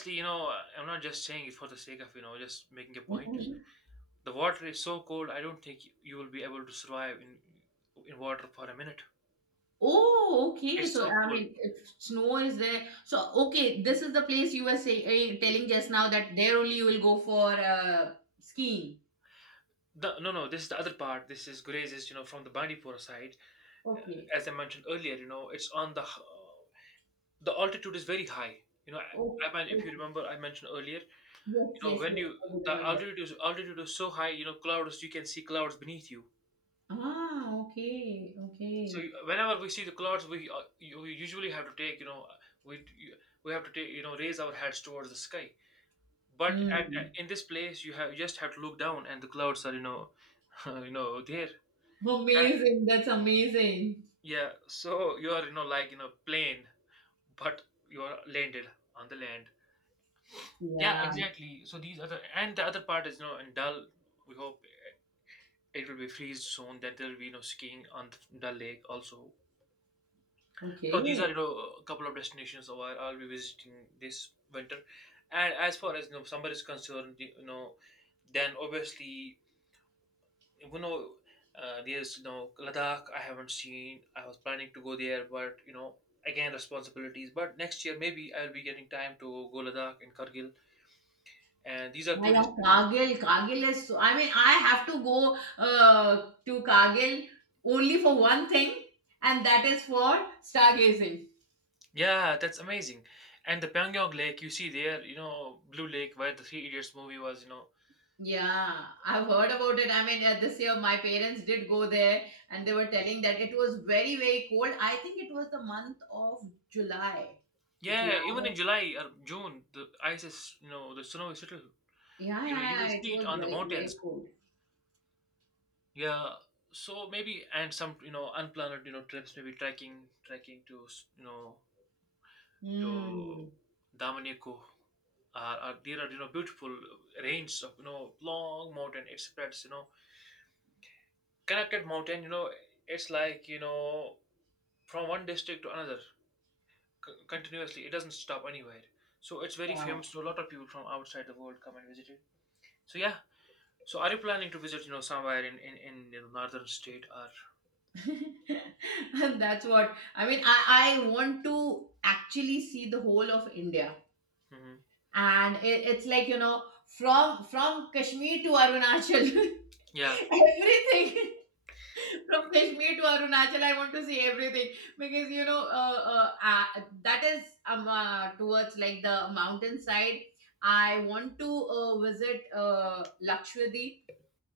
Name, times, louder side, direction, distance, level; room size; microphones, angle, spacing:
voice 1, 0.0-3.3 4.3-7.4 8.0-9.1 10.8-11.4 19.3-19.6 19.9-27.0 27.4-28.6 28.9-31.5 31.8-32.4 32.6-36.2 38.9-43.2 43.4-45.5 46.4-51.6 52.3-52.5 54.2-57.0 57.4-57.6 57.9-59.4 60.3-63.9 64.3-64.9 65.3-65.4 65.7-69.3 70.5-78.0 78.3-79.3 80.6-85.9 86.2-90.5 91.3-92.7 101.9-107.7 117.8-121.7 122.0-123.9 126.0-126.4 126.7-131.6 132.2-132.4 132.8-133.4 133.9-134.7 135.3-140.4 140.8-141.0 141.5-144.1 144.9-146.1 147.0-148.9 149.2-152.2 152.9-153.2 153.9-157.5 164.5-164.8 169.9-170.3 171.7-172.2, left 1 dB, ahead, 0.5 m, -38 dB
voice 2, 3.1-3.6 9.8-18.2 18.6-18.9 23.8-24.3 29.1-29.4 29.7-29.9 31.5-32.2 32.5-32.9 36.9-39.0 46.5-47.0 52.0-54.1 60.6-61.2 70.6-71.3 92.1-97.4 97.6-98.9 99.2-101.3 108.2-117.3 118.0-118.5 122.2-124.2 132.6-133.5 149.7-150.0 157.9-164.0 165.1-166.7 167.0-169.6 170.0-171.4 171.9-180.3 180.6-183.9, right 3 dB, 90° right, 1.2 m, -28 dB
3.4 x 3.3 x 3.4 m
head